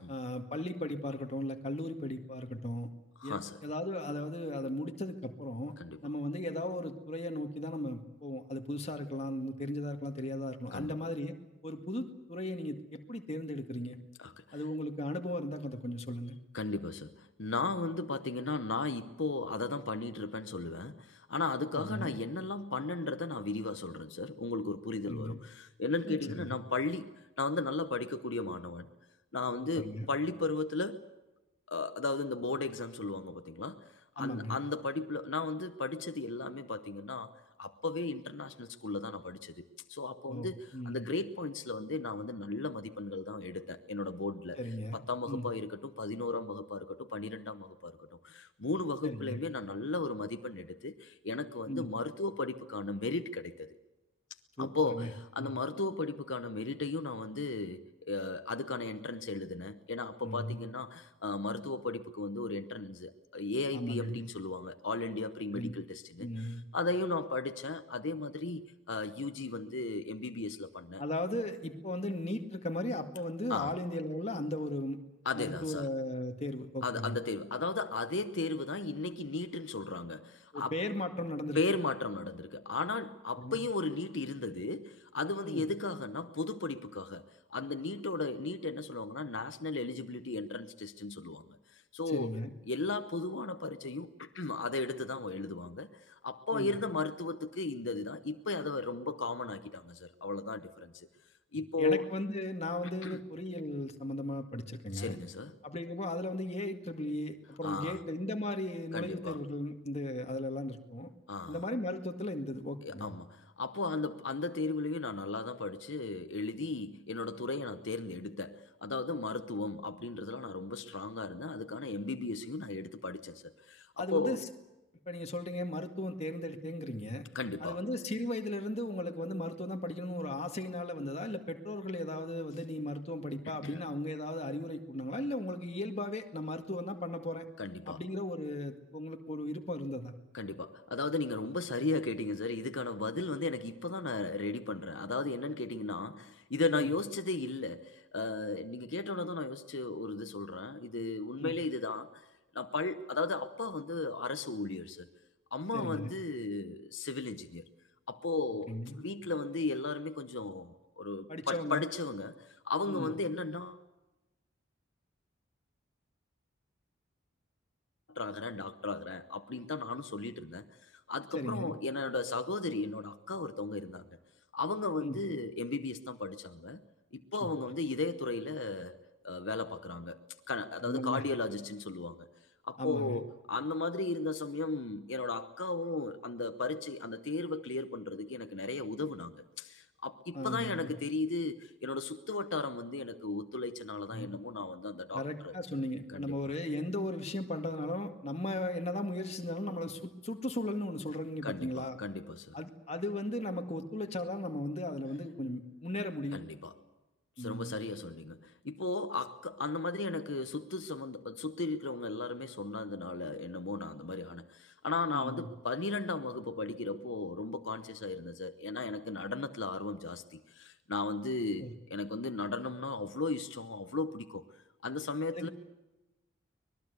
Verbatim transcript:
அ ம். பள்ளி படிப்பா இருக்கட்டும், இல்ல கல்லூரி படிப்பா இருக்கட்டும், ஆ எத் சார். ஏதாவது அதாவது அத முடிச்சதுக்கப்புறம், கண்டிப்பா. நம்ம வந்து ஏதாவது ஒரு துறைய நோக்கி தான் நம்ம போவோம். அது புதுசா இருக்கலாம், நமக்கு தெரிஞ்சதா இருக்கலாம், தெரியாததா இருக்கலாம். அந்த கண்டிப்பா. மாதிரி ஒரு புது துறைய நீங்க எப்படி தேர்ந்தெடுக்கிறீங்க? ஓகே. அது உங்களுக்கு அனுபவம் இருந்தா அத கொஞ்சம் சொல்லுங்க. கண்டிப்பா சார். நான் வந்து பார்த்தீங்கன்னா, நான் இப்போ அத தான் பண்ணிட்டு இருப்பேன்னு சொல்லுவேன். ஆனா, அதுக்காக சரிங்க, நான் என்னெல்லாம் பண்ணேன்றத நான் விரிவா சொல்றேன் சார். உங்களுக்கு ஒரு புரிதல் சரிங்க. வரும். என்னன்னு ம். கேட்டீங்கன்னா, சரிங்க, நான் பள்ளி நான் வந்து நல்லா படிக்கக்கூடிய மாணவன். நான் வந்து சூப்பருங்க. பள்ளி பருவத்தில அ அதாவது இந்த போர்ட் எக்ஸாம் சொல்லுவாங்க பார்த்தீங்களா? அந் ஆமாங்க. அந்த படிப்புல நான் வந்து படிச்சது எல்லாமே பார்த்தீங்கன்னா, அப்பவே இன்டர்நேஷனல் ஸ்கூல்ல தான் நான் படிச்சது. ஸோ, அப்போ ஓ! வந்து அந்த ம். கிரேட் பாயிண்ட்ஸ்ல வந்து நான் வந்து நல்ல மதிப்பெண்கள் தான் எடுத்தேன், என்னோட போர்ட்ல. சரிங்க. பத்தாம் ம். வகுப்பா இருக்கட்டும், பதினொன்றாம் வகுப்பா இருக்கட்டும், பன்னிரண்டாம் வகுப்பா இருக்கட்டும். மூன்று சரிங்க. வகுப்புலயுமே நான் நல்ல ஒரு மதிப்பெண் எடுத்து, எனக்கு வந்து ம். மருத்துவ படிப்புக்கான மெரிட் கிடைத்தது. அப்போ சூப்பருங்க. அந்த ம். மருத்துவ படிப்புக்கான மெரிட்டையும் நான் வந்து அ அதுக்கான என்ட்ரன்ஸ் எழுதினேன். ஏன்னா, அப்ப ம். பார்த்தீங்கன்னா, அ மருத்துவ படிப்புக்கு வந்து ஒரு என்ட்ரன்ஸ் ஆமாங்க. ஏஐபிஎம்டின்னு சொல்லுவாங்க. ஆல் இண்டியா ப்ரீ சரிங்க. மெடிக்கல் டெஸ்ட்ன்னு. ம். அதையும் நான் படிச்சேன். அதே மாதிரி அ யுஜி வந்து எம்பிபிஎஸ்ல பண்ணேன். அதாவது இப்போ வந்து நீட் இருக்க மாரி, அப்போ வந்து ஆ ஆல் இந்தியா லெவல்ல அந்த ஒரு அதேதான் மருத்துவ சார். தேர்வு. அது ஓகேங்க. அந்த தேர்வு. அதாவது அதே தேர்வு தான் இன்னைக்கு நீட்ன்னு சொல்றாங்க. ஓ! அப் பெயர் மாற்றம் நடந்திருக்கு. பேர் மாற்றம் நடந்திருக்கு. ஆனால் ம். அப்பயும் ஒரு நீட் இருந்தது. அது வந்து ம். எதுக்காகன்னா, பொது படிப்புக்காக. அந்த நீட்டோட நீட் என்ன சொல்லுவாங்கன்னா, நேஷனல் எலிஜிபிலிட்டி என்ட்ரன்ஸ் டெஸ்ட்ன்னு சொல்லுவாங்க. ஸோ, சரிங்க. எல்லா பொதுவான பரீட்சையும் அத எடுத்து தான் எழுதுவாங்க. அப்ப ம். இருந்த மருத்துவத்துக்கு இந்த இதுதான். இப்ப அத ரொம்ப காமன் ஆக்கிட்டாங்க சார். அவ்வளோதான் டிஃபரன்ஸ். இப்போ எனக்கு வந்து நான் வந்து பொறியியல் சம்மந்தமா படிச்சிருக்கேங்க. சரிங்க சார். அப்படிங்கும்போது அதில வந்து ஏஐஇஇஇ ஆ அப்புறம் கேட் இந்த மாரி நுழைவுத் கண்டிப்பா. தேர்வுகள் வந்து அதுலலாம் இருக்கும். ஆ. இந்த மாரி மருத்துவத்தில இந்த இது. எ ஓகேங்க. ஆமா. அப்போ அந்த அந்த தேர்விலயும் நான் நல்லா தான் படிச்சு, எழுதி என்னோட துறைய நான் தேர்ந்தெடுத்தேன். அதாவது மருத்துவம் அப்படின்றதுல நான் ரொம்ப ஸ்ட்ராங்கா இருந்தேன். அதுக்கான எம்பிபிஎஸ்ஸையும் நான் எடுத்து படிச்சேன் சார். அது அப்போ வந்து ஸ் இப்ப நீங்க சொல்றீங்க மருத்துவம் தேர்ந்தெடுத்தேங்கிறீங்க. அது கண்டிப்பா. வந்து சிறு வயதிலிருந்து உங்களுக்கு வந்து மருத்துவம் தான் படிக்கணும்னு ஒரு ஆசையினால வந்ததா? இல்ல பெற்றோர்கள் ஏதாவது வந்து நீ மருத்துவம் படிப்பா அப்படின்னு அவங்க ஏதாவது அறிவுரை கூறுனாங்களா? இல்ல உங்களுக்கு இயல்பாவே நான் மருத்துவம் தான் பண்ண போறேன் கண்டிப்பா. அப்படிங்கிற ஒரு உங்களுக்கு ஒரு விருப்பம் இருந்ததா? கண்டிப்பா. அதாவது நீங்க ரொம்ப சரியா கேட்டீங்க சார். இதுக்கான பதில் வந்து எனக்கு இப்ப தான் நான் ரெடி பண்றேன். அதாவது என்னன்னு கேட்டீங்கன்னா, இத நான் ம், யோசிச்சதே இல்ல. அ நீங்க கேட்டோன தான் நான் யோசிச்சு ஒரு இது சொல்றேன். இது ம். உண்மையிலே இதுதான். நான் பள் அதாவது அப்பா வந்து அரசு ஊழியர் சார். அம்மா சரிங்க. வந்து சிவில் இன்ஜினியர். அப்போ ஓகேங்க. வீட்ல வந்து எல்லாருமே கொஞ்சம் ஒரு பட் படிச்சவங்க. படிச்சவங்க. அவங்க ம். வந்து என்னன்னா டாக்டர் ஆகுறேன், டாக்டர் ஆகுறேன் அப்படின்னு தான் நானும் சொல்லிட்டு இருந்தேன். அதுக்கப்புறம் சரிங்க. என்னோட சகோதரி, என்னோட அக்கா ஒருத்தவங்க இருந்தாங்க. அவங்க வந்து ம். எம்பிபிஎஸ் தான் படிச்சாங்க. இப்போ அவங்க சூப்பர். வந்து இதய துறையில அ வேலை பார்க்குறாங்க. க அதாவது செம்மங்க. கார்டியாலஜிஸ்ட்ன்னு சொல்லுவாங்க. அப்போ ஆமாங்க. அந்த மாதிரி இருந்த சமயம் என்னோட அக்காவும் அந்த பரீட்சை அந்த தேர்வ கிளியர் பண்றதுக்கு எனக்கு நெறைய உதவுனாங்க. அப் ஆ. இப்ப தான் எனக்கு தெரியுது, என்னோட சுத்து வட்டாரம் வந்து எனக்கு ஒத்துழைச்சனால தான் ம். என்னமோ நான் வந்து அந்த டாக்டர் கரெக்ட்டா சொன்னீங்க. நம்ம கண்டிப்பா, ஒரு எந்த ஒரு விஷயம் பண்றதுனாலும், நம்ம என்னதான் முயற்சி செஞ்சாலும் நம்மள சுற் சுற்றுச்சூழல்னு ஒண்ணு சொல்றீங்க கண்டிப்பா, பார்த்தீங்களா? கண்டிப்பா சார். அது அது வந்து நமக்கு ஒத்துழைச்சா தான் நம்ம வந்து அதுல வந்து கொஞ்சம் முன்னேற முடியும். கண்டிப்பா. ச ரொம்ப ம். சரியா சொன்னீங்க. இப்போ அக்க அந்த மாதிரி எனக்கு சுத்து சம்மந்த சுத்தி இருக்கிறவங்க எல்லாருமே சொன்னதுனால என்னமோ நான் அந்த மாரி ஆனேன். ஆனா நான் வந்து ம். பன்னிரண்டாம் வகுப்பு படிக்கிறப்போ ரொம்ப கான்ஷியஸா இருந்தேன் சார். ஏன்னா எனக்கு நடனத்தில ஆர்வம் ஜாஸ்தி. நான் வந்து ஓ! எனக்கு வந்து நடனம்னா அவ்ளோ இஷ்டம், அவ்ளோ பிடிக்கும். அந்த சமயத்தில சரி.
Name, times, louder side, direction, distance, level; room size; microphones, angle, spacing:
voice 1, 0.0-2.9 3.2-5.7 6.0-11.3 11.6-14.0 14.5-16.4 21.8-22.2 25.1-25.4 26.1-26.6 29.8-30.1 34.2-34.6 40.3-40.5 40.7-41.0 44.6-45.0 45.3-45.5 49.0-49.4 51.7-51.9 54.6-55.1 55.4-55.5 60.2-60.6 63.7-64.2 65.5-65.7 66.2-66.6 71.0-75.0 75.4-77.2 80.5-81.6 83.4-83.6 85.4-85.6 92.1-92.5 96.5-96.7 101.8-105.2 105.6-111.1 111.5-113.1 124.0-124.4 125.1-127.2 127.6-137.5 137.9-140.1 146.7-146.9 151.4-151.6 155.7-156.1 158.7-159.0 161.3-161.8 162.9-163.1 171.3-171.7 175.0-175.2 177.4-177.5 180.8-181.2 182.8-183.2 190.3-190.9 194.1-194.3 195.1-202.0 202.5-206.4 207.4-207.8 215.1-215.5 221.5-221.7 225.3-225.5, left 1 dB, 35° left, 2.1 m, -37 dB
voice 2, 3.2-3.6 5.8-6.0 10.7-11.1 14.2-14.6 16.5-28.9 29.3-31.0 31.7-33.9 34.2-37.3 37.6-44.6 44.9-48.0 48.2-53.8 54.6-71.0 73.5-73.7 75.2-75.9 76.8-80.7 81.5-87.2 87.5-92.3 92.7-101.1 101.5-102.1 103.0-103.2 104.9-105.5 107.6-108.0 108.9-109.4 111.3-111.7 112.8-124.4 127.3-127.8 133.6-133.8 137.6-138.0 140.3-152.2 152.5-155.1 155.5-157.6 158.1-163.8 168.1-170.6 171.1-174.1 174.5-176.8 177.1-179.0 179.2-180.2 180.5-182.3 182.6-195.5 196.1-196.4 201.4-202.5 206.3-206.7 207.4-224.4 224.8-225.5, left 3 dB, 75° left, 1.0 m, -36 dB
25.0 x 20.5 x 8.2 m
head